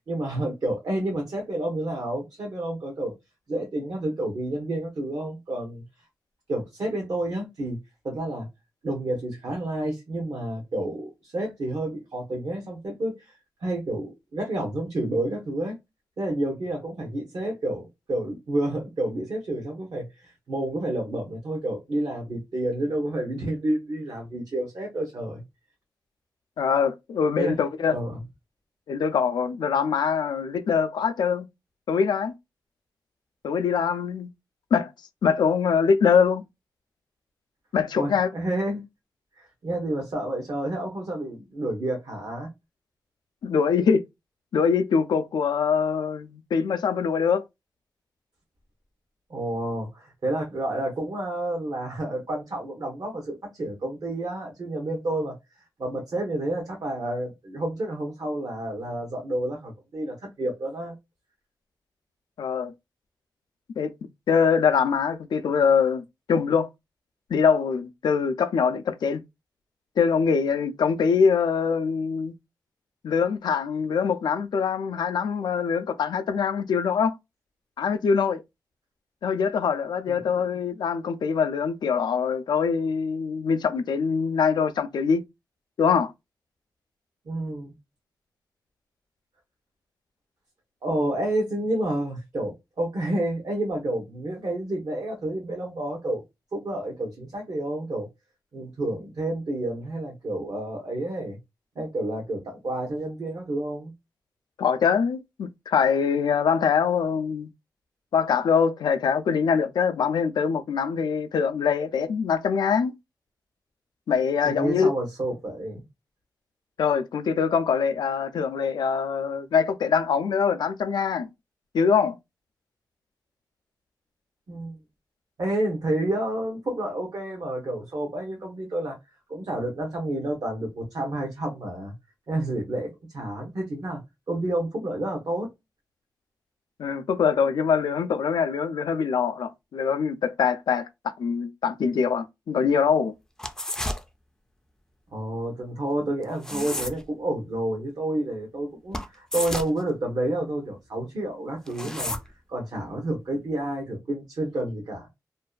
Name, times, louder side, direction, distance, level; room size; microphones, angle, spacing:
voice 1, 0.1-3.1 3.5-5.8 6.5-7.8 8.0-8.5 8.8-13.3 13.6-15.8 16.2-25.4 27.4-27.5 27.9-28.2 37.9-38.8 39.4-42.5 49.3-55.3 55.8-60.9 80.1-80.2 87.2-87.7 90.8-96.2 96.5-98.1 98.5-101.4 101.8-103.9 114.4-115.8 124.5-124.8 125.4-129.0 129.3-131.9 132.3-134.0 134.3-135.5 145.1-152.2 152.5-155.1, right 1 dB, 60° right, 0.8 m, -29 dB
voice 2, 26.6-28.0 28.9-31.5 31.9-32.3 33.4-34.3 34.7-34.9 35.2-36.4 37.7-38.3 43.4-44.0 44.5-47.4 62.4-62.7 63.8-63.9 64.3-66.0 66.3-66.7 67.3-69.2 70.0-72.3 73.0-77.2 77.8-78.4 79.2-85.2 85.8-86.1 104.6-107.5 108.1-112.9 114.1-114.9 116.8-121.3 121.7-122.2 136.8-143.1, left 6 dB, 85° left, 0.3 m, -23 dB
sound 1, 143.4-144.0 146.2-147.0 148.9-149.1 149.3-149.8 151.7-152.3, left 1 dB, 10° left, 0.3 m, -31 dB
2.5 x 2.2 x 2.3 m
wide cardioid pair, 105°, 7 cm